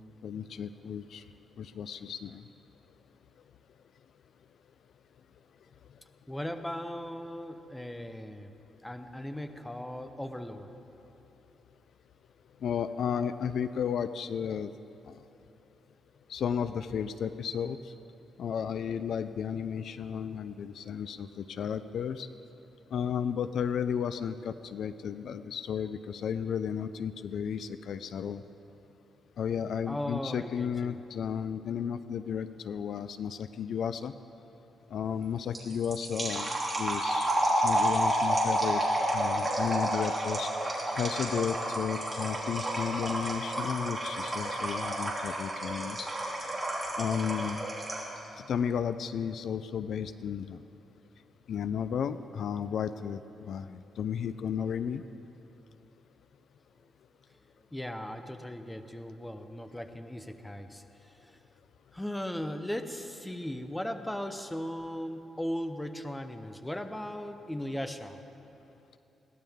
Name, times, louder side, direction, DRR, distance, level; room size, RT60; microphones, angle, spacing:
voice 1, 0.2-1.2 1.6-2.4 12.6-14.7 15.1-15.2 16.3-17.9 18.4-22.3 22.9-28.4 29.4-34.1 34.9-36.5 36.8-37.3 37.6-38.8 39.1-46.1 47.0-47.6 48.5-50.6 51.5-55.0, left 7 dB, 65° left, 12 dB, 0.4 m, -33 dB
voice 2, 6.3-8.6 8.8-10.7 29.9-31.0 57.7-61.4 61.9-68.2, left 1 dB, 5° left, 7 dB, 0.7 m, -38 dB
sound 1, 35.5-48.2, right 1 dB, 10° right, 2.8 m, -30 dB
22.0 x 16.5 x 3.6 m, 2.9 s
wide cardioid pair, 155°, 0 cm